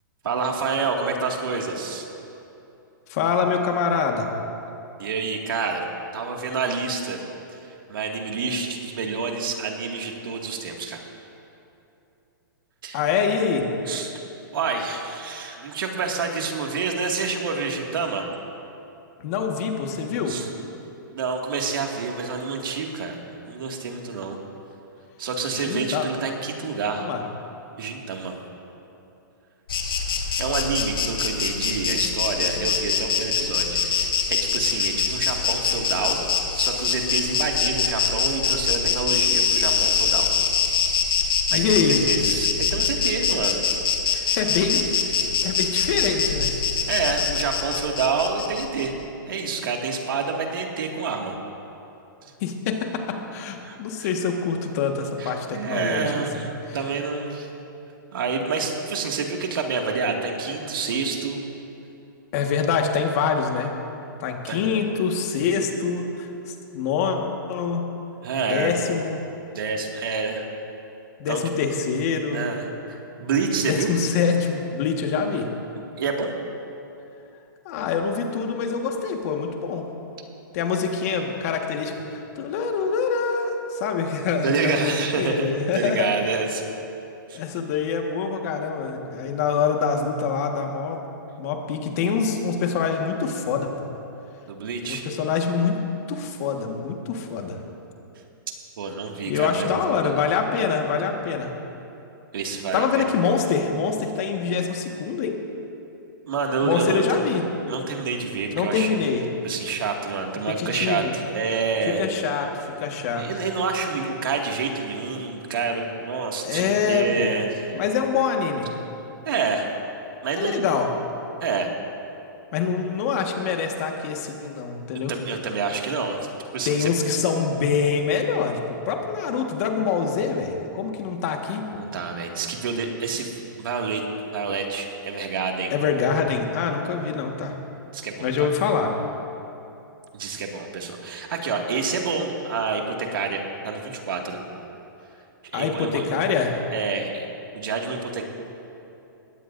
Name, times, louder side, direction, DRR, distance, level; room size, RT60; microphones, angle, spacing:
voice 1, 0.2-2.1 5.0-5.8 6.1-7.2 7.6-11.0 12.8-13.0 13.9-14.2 14.5-18.3 20.3-20.5 21.1-24.4 25.2-27.1 27.8-28.4 30.4-36.2 36.6-40.3 41.5-43.6 44.1-44.3 46.9-48.9 49.3-51.4 52.2-52.3 53.6-54.1 55.2-56.5 56.7-57.5 58.1-61.4 64.5-64.7 68.2-68.8 69.5-70.5 71.3-71.4 72.3-73.9 75.7-76.3 84.4-86.7 87.3-87.4 94.5-95.0 98.8-100.2 102.3-103.1 106.3-107.2 107.7-109.0 109.4-112.1 113.1-117.6 119.3-119.8 120.2-120.7 121.4-121.7 125.1-126.2 126.5-126.9 131.8-134.0 134.3-135.7 137.9-138.5 140.1-144.5 145.5-146.0 146.7-147.3 147.5-148.2, right 4 dB, 70° right, 1 dB, 2.2 m, -28 dB
voice 2, 3.1-4.3 12.9-13.7 19.2-20.4 25.5-26.0 27.0-27.2 41.5-42.0 44.1-46.5 52.4-56.4 62.3-63.7 64.2-67.2 67.5-67.8 68.4-69.2 71.2-72.5 73.6-75.5 77.6-79.9 80.5-86.1 87.3-91.0 91.4-93.7 94.9-95.8 96.1-97.6 99.3-101.5 102.7-105.4 106.6-107.4 108.5-109.2 110.6-111.1 112.0-113.3 116.4-117.4 117.7-118.7 120.4-120.9 122.5-125.1 126.6-131.8 135.7-137.6 138.2-138.9 145.5-146.6, left 6 dB, 45° left, 3 dB, 1.6 m, -25 dB
Insect, 29.7-48.9, left 6 dB, 85° left, 1.7 m, -24 dB
20.5 x 17.0 x 2.7 m, 2.8 s
hypercardioid pair, 150°, 12 cm